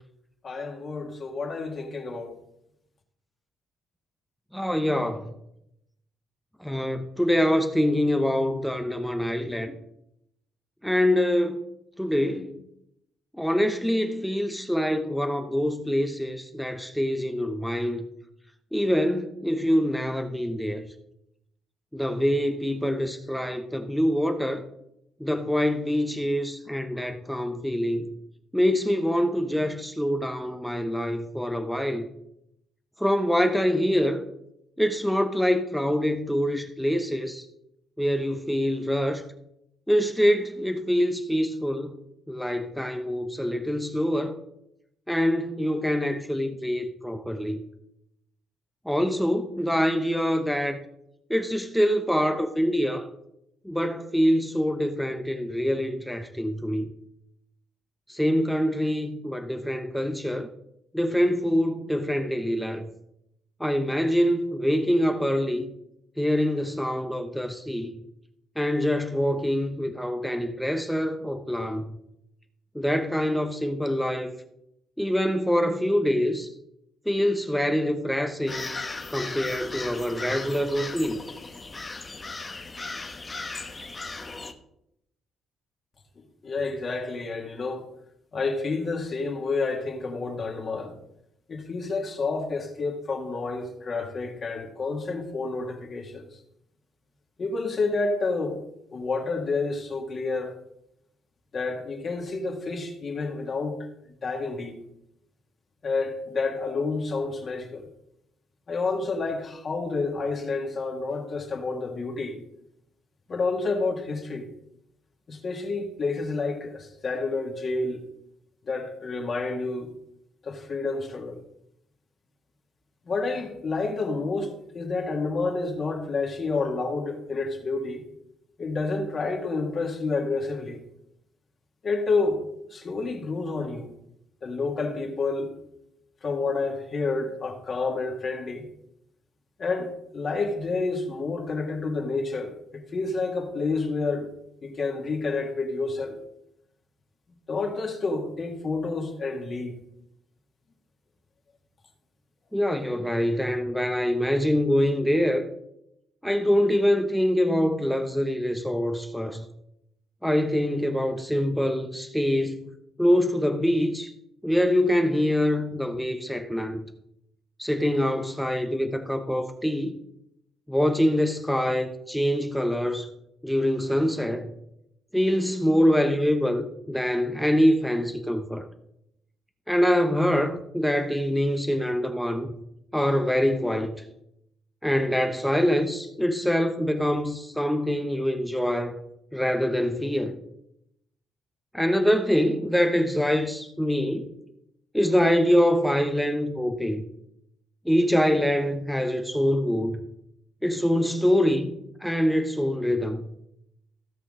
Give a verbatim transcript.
I am good. So, what are you thinking about? Oh, yeah. Uh, today I was thinking about the Andaman Island, and uh, today, honestly, it feels like one of those places that stays in your mind, even if you've never been there. The way people describe the blue water, the quiet beaches, and that calm feeling makes me want to just slow down my life for a while. From what I hear, it's not like crowded tourist places where you feel rushed. Instead, it feels peaceful, like time moves a little slower and you can actually breathe properly. Also, the idea that it's still part of India but feels so different and really interesting to me. Same country but different culture, different food, different daily life. I imagine waking up early, hearing the sound of the sea, and just walking without any pressure or plan. That kind of simple life, even for a few days, feels very refreshing compared to our regular routine. Yeah, exactly. And you know, I feel the same way I think about the Andaman. It feels like soft escape from noise, traffic, and constant phone notifications. People say that uh, water there is so clear that you can see the fish even without diving deep, and that alone sounds magical. I also like how the islands are not just about the beauty, but also about history, especially places like cellular jail that remind you the freedom struggle. What I like the most is that Andaman is not flashy or loud in its beauty. It doesn't try to impress you aggressively. It uh, slowly grows on you. The local people, from what I've heard, are calm and friendly, and life there is more connected to the nature. It feels like a place where you can reconnect with yourself, not just to take photos and leave. Yeah, you're right. And when I imagine going there, I don't even think about luxury resorts first. I think about simple stays close to the beach where you can hear the waves at night, sitting outside with a cup of tea, watching the sky change colors during sunset feels more valuable than any fancy comfort. And I have heard that evenings in Andaman are very quiet, and that silence itself becomes something you enjoy rather than fear. Another thing that excites me is the idea of island hopping. Each island has its own mood, its own story, and its own rhythm.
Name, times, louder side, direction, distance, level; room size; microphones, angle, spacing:
voice 1, 0.4-2.4 86.2-87.9 88.3-90.9 91.5-96.3 97.4-98.6 98.9-100.6 101.5-103.8 104.2-104.8 105.8-107.9 108.7-112.4 113.3-114.5 115.3-118.0 118.7-119.9 120.4-121.4 123.1-128.0 128.6-130.8 131.8-132.4 132.7-133.9 134.4-135.5 136.2-138.7 139.6-144.3 144.6-146.2 147.5-149.7, left 3 dB, 35° left, 1.9 m, -29 dB
voice 2, 4.5-5.3 6.6-9.7 10.8-11.6 12.0-12.6 13.3-18.0 18.7-20.9 21.9-24.6 25.2-28.1 28.5-32.1 33.0-34.2 34.8-37.4 38.0-39.3 39.9-42.0 42.3-44.4 45.1-47.6 48.9-50.8 51.3-53.1 53.6-56.9 58.1-60.5 60.9-62.9 63.6-65.7 66.2-67.9 68.6-71.9 72.7-74.3 75.0-76.5 77.1-78.7 79.1-81.2 152.5-155.5 156.2-159.4 160.2-162.7 163.0-164.1 164.4-166.8 167.6-170.0 170.7-173.1 173.4-174.5 175.1-178.6 179.7-182.5 182.9-184.0 184.8-189.0 189.3-190.4 191.7-194.3 194.9-197.0 197.8-200.0 200.6-201.7 202.0-203.3, equal, ahead, 0.8 m, -25 dB
sound 1, 78.5-84.5, left 3 dB, 20° left, 1.0 m, -36 dB
16.0 x 5.9 x 3.7 m
cardioid pair, 135°, 0 cm